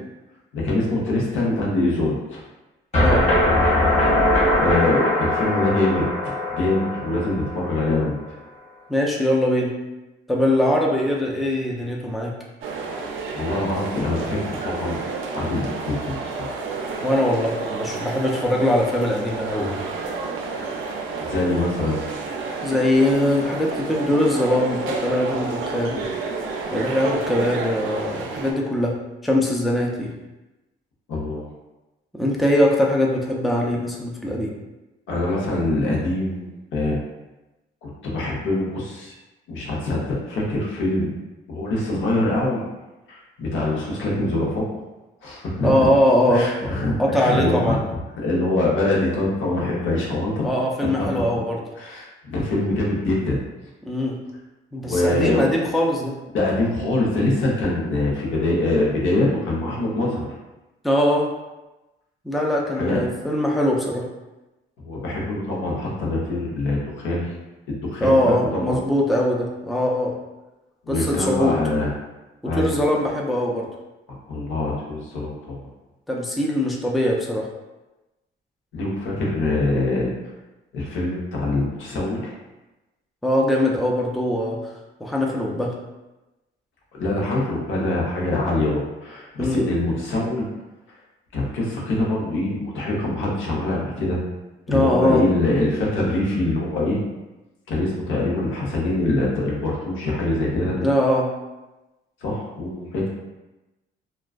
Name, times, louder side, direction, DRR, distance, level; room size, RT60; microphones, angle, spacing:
voice 1, 0.5-2.4 4.6-6.1 6.5-8.2 13.3-15.1 15.3-16.5 21.2-22.0 31.1-31.5 35.1-37.0 37.8-39.1 39.5-41.1 41.5-42.6 43.1-44.7 45.2-45.9 46.3-47.8 48.2-50.5 51.0-51.1 51.8-53.4 54.8-55.4 56.3-60.3 62.8-63.0 64.8-67.3 67.7-68.1 68.5-68.8 70.8-71.9 72.4-72.9 74.3-75.7 78.7-80.1 80.7-82.3 86.9-90.5 91.3-94.2 94.7-97.0 97.7-100.8 102.2-103.1, left 2 dB, 80° left, -3 dB, 0.7 m, -24 dB
sound 1, 2.9-7.9, left 1 dB, 35° left, 0.8 m, -21 dB
voice 2, 8.9-9.7 10.3-12.3 17.0-19.8 22.6-26.1 26.7-28.9 29.2-30.1 32.1-34.5 45.6-47.8 50.4-51.6 53.8-54.2 54.7-56.1 60.8-61.3 62.3-64.0 68.0-70.1 70.9-71.6 72.4-73.7 76.1-77.5 83.2-84.6 85.0-85.7 89.4-89.7 94.7-95.2 100.7-101.3, left 1 dB, ahead, -1 dB, 0.3 m, -21 dB
sound 2, 12.6-28.5, right 4 dB, 85° right, 0.4 m, -30 dB
2.4 x 2.2 x 2.3 m, 1.0 s
cardioid pair, 90°, 20 cm